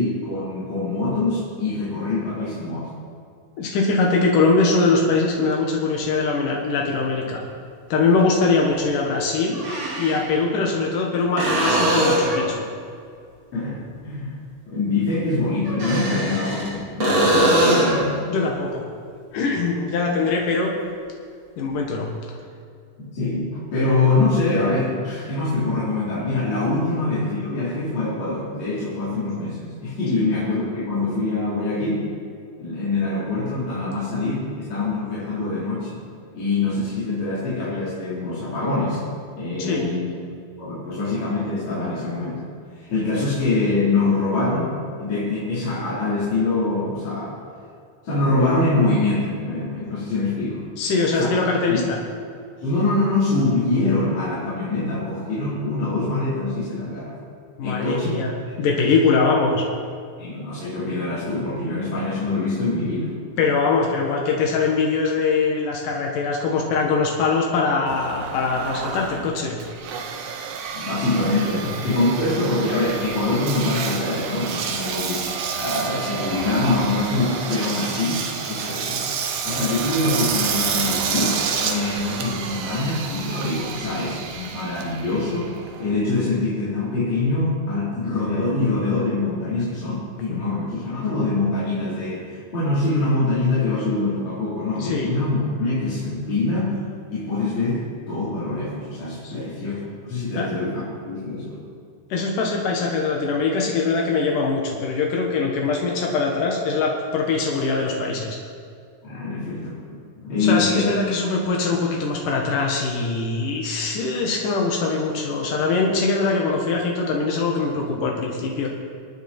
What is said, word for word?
con, con motos y recorrer el país en moto. Es que fíjate que Colombia es uno de los países que me da mucha curiosidad de la, Latinoamérica. También me gustaría mucho ir a Brasil y a Perú, pero sobre todo Perú más que dicho. Dice que es bonito. Yo tampoco. Ya la tendré, pero de momento no. Sí, pero no sé, a ver, ¿qué más te puedo recomendar? Mira, la última vez que yo viajé fue a Ecuador, de hecho fue hace unos meses. Y me acuerdo que cuando fui a Guayaquil, en el aeropuerto, nada más salir, estábamos viajando de noche. Y no sé si te enteraste que había este, unos apagones. Eh, sí. Pues básicamente estaba en ese momento. El caso es que nos robaron, de, de esa, al estilo, o sea, o sea, nos robaron el movimiento. Eh, no sé si me explico. Sí, o sea, estilo carterista. No, no, no, no, subieron a la camioneta, cogieron una o dos maletas y se largaron. Madre mía. De película, vamos. Y no sé qué opinarás tú, porque yo en España eso no lo he visto en mi vida. Pero vamos, pero igual que te salen vídeos de las carreteras como esperan con los palos para, para rescatarte el coche. Básicamente. Y con esto, porque a ver, que con otros no van a hacer el hecho de sentirte tan pequeño, rodeado y rodeado de montañas que son enormes. O sea, no hablo de montañitas de, bueno, sí, una montañita que va subiendo poco a poco, no. Sí. Una montaña que se empina y puedes ver todo a lo lejos. O sea, es precioso. No sé si te das cuenta de eso. Eso es para ser paisaje de Latinoamérica, sí que es verdad que me llama mucho, pero yo creo que lo que más me echa para atrás es la propia inseguridad de los países. O sea, sí que es verdad que eso me puede echar un poquito más para atrás y es que no me gusta a mí mucho. O sea, también sí que es verdad que cuando fui a Egipto también es algo que me preocupó al principio.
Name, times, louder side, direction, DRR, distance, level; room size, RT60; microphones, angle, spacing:
voice 1, 0.0-2.9 13.5-14.3 14.7-18.2 23.0-32.1 32.6-36.0 36.3-39.0 39.4-40.2 40.6-42.4 42.8-44.7 45.0-47.4 48.0-50.7 51.1-51.3 51.7-51.8 52.6-57.2 57.6-58.1 60.2-63.1 70.7-78.2 78.5-79.1 79.4-85.5 85.8-96.8 97.1-101.6 109.0-109.8 110.2-110.9, left 2 dB, 55° left, -10 dB, 5.2 m, -24 dB
voice 2, 3.6-7.4 7.9-9.6 10.0-12.7 18.3-18.8 19.3-20.8 21.6-22.1 30.2-30.3 39.6-39.9 50.8-52.0 57.6-59.7 63.4-69.6 90.3-90.4 94.8-95.1 99.2-99.6 100.3-100.5 102.1-108.4 110.4-118.7, left 4 dB, 85° left, 0 dB, 3.1 m, -22 dB
sound 1, 6.0-6.1 8.2-8.3 9.5-10.3 11.4-12.5 15.6-16.7 17.0-18.1 21.7-21.8, right 1 dB, 45° right, 4.7 m, -21 dB
Engine, 67.9-86.3, right 6 dB, 75° right, 2.5 m, -29 dB
26.0 x 9.7 x 4.5 m, 2.3 s
omnidirectional pair, 3.6 m